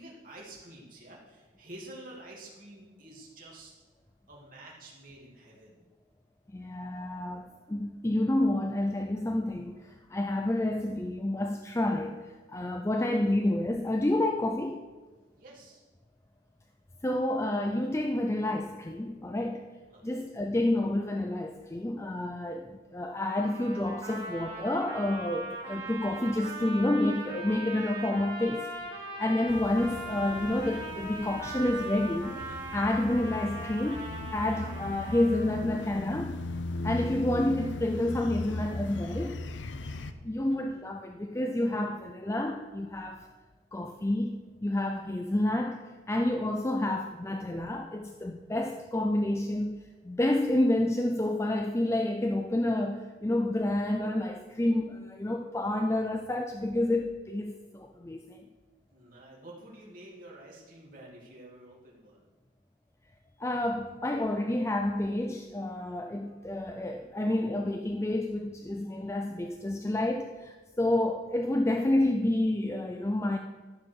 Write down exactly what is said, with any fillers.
Even ice creams, yeah. Hazelnut ice cream is just a match made in heaven. Yeah, you know what? I'll tell you something. I have a recipe you must try. Uh, what I really do is, uh, do you like coffee? Yes. So uh, you take vanilla ice cream, all right? Okay. Just uh, take normal vanilla ice cream. Uh, uh, add a few drops of water uh, uh, to coffee just to you know make make it in a form of paste. And then once uh, you know the, the decoction is ready, add vanilla ice cream, add uh, hazelnut Nutella, and if you want, you can sprinkle some hazelnut as well. You would love it because you have vanilla, you have coffee, you have hazelnut, and you also have Nutella. It's the best combination, best invention so far. I feel like I can open a you know brand or an ice cream uh, you know parlor or such because it tastes so amazing. Nice. What would you name your ice cream brand if you ever open one? Uh, I already have a page. Uh, it, uh, I mean, a baking page which is named as Bakesters Delight. So it would definitely be, uh, you know, my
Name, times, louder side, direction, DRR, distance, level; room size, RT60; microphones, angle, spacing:
voice 1, 0.0-3.7 4.3-5.8 15.3-15.8 19.9-20.3 40.4-40.6 58.9-62.3, right 1 dB, 45° right, -4 dB, 2.5 m, -49 dB
voice 2, 6.5-14.8 17.0-19.7 20.0-28.7 28.9-32.4 32.7-34.0 34.3-36.4 36.8-39.4 40.2-43.3 43.7-58.4 63.4-73.4, left 1 dB, 15° left, 4 dB, 0.4 m, -29 dB
Trumpet, 23.2-35.7, right 2 dB, 25° right, 2.6 m, -40 dB
sound 1, 29.5-40.1, left 2 dB, 80° left, 0.6 m, -38 dB
13.5 x 4.9 x 6.4 m, 1.3 s
head